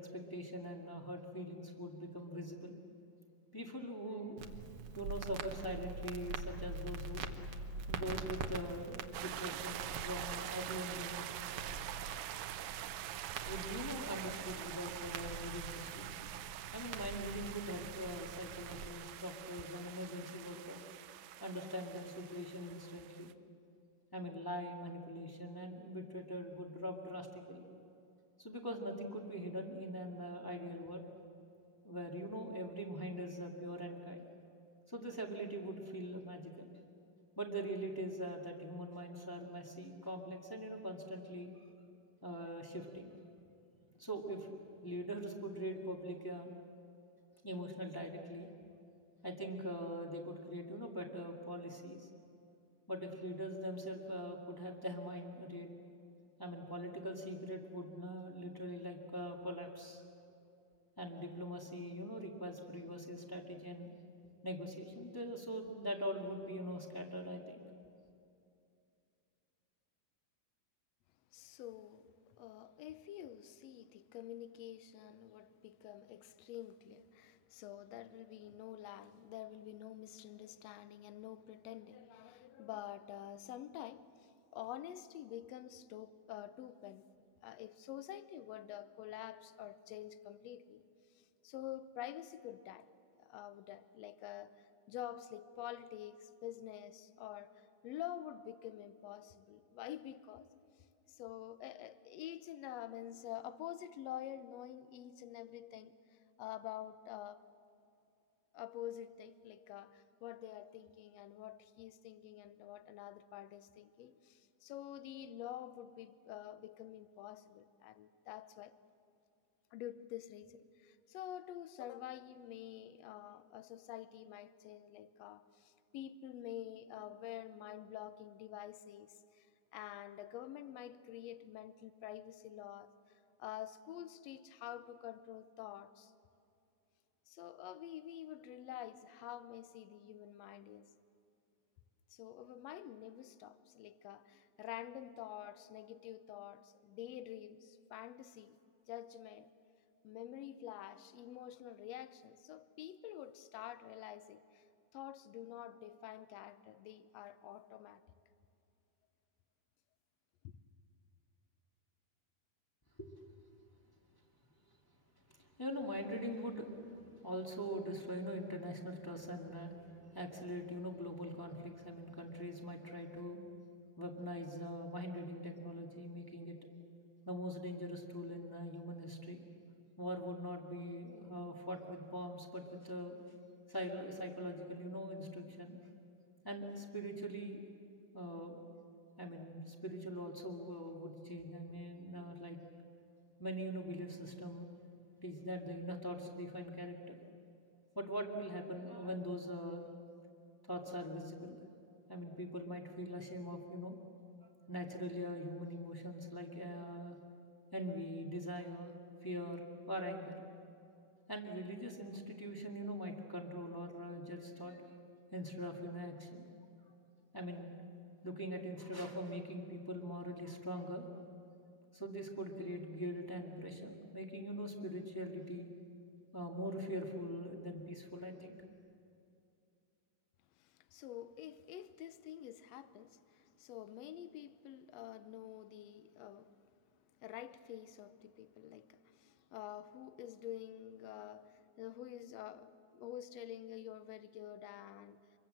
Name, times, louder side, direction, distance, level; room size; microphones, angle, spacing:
voice 1, 0.0-2.7 3.5-4.5 4.9-7.2 7.9-11.3 13.4-16.1 16.7-20.8 21.4-23.3 24.1-27.6 28.4-31.0 31.8-34.2 34.9-36.7 37.4-41.5 42.2-43.1 44.0-46.5 47.4-48.5 49.2-52.1 52.9-55.7 56.4-60.0 61.0-63.9 64.4-67.6 163.0-163.1 165.3-173.4 174.0-176.7 177.3-179.4 180.0-183.2 183.7-185.8 186.4-187.6 188.1-188.6 189.2-192.6 193.4-194.7 195.2-197.2 197.9-199.8 200.7-201.6 202.1-204.0 204.7-207.2 207.7-208.9 209.2-210.3 211.3-214.9 215.3-216.5 217.3-217.8 218.2-221.2 221.9-225.7 226.3-228.6, equal, 10° left, 1.1 m, -43 dB
Crackle, 4.4-18.9, right 4 dB, 60° right, 1.5 m, -45 dB
sound 1, 9.1-23.3, right 13 dB, 85° right, 2.4 m, -45 dB
voice 2, 71.3-90.8 91.1-92.9 93.2-100.5 101.1-105.9 106.4-107.4 108.5-118.8 119.7-129.5 129.7-132.9 133.4-136.1 137.3-140.9 142.1-148.6 148.9-149.5 150.0-154.6 154.9-158.0 160.4-160.6 230.6-236.5 237.2-245.2, left 12 dB, 80° left, 1.5 m, -48 dB
26.0 x 23.0 x 7.7 m
omnidirectional pair, 3.9 m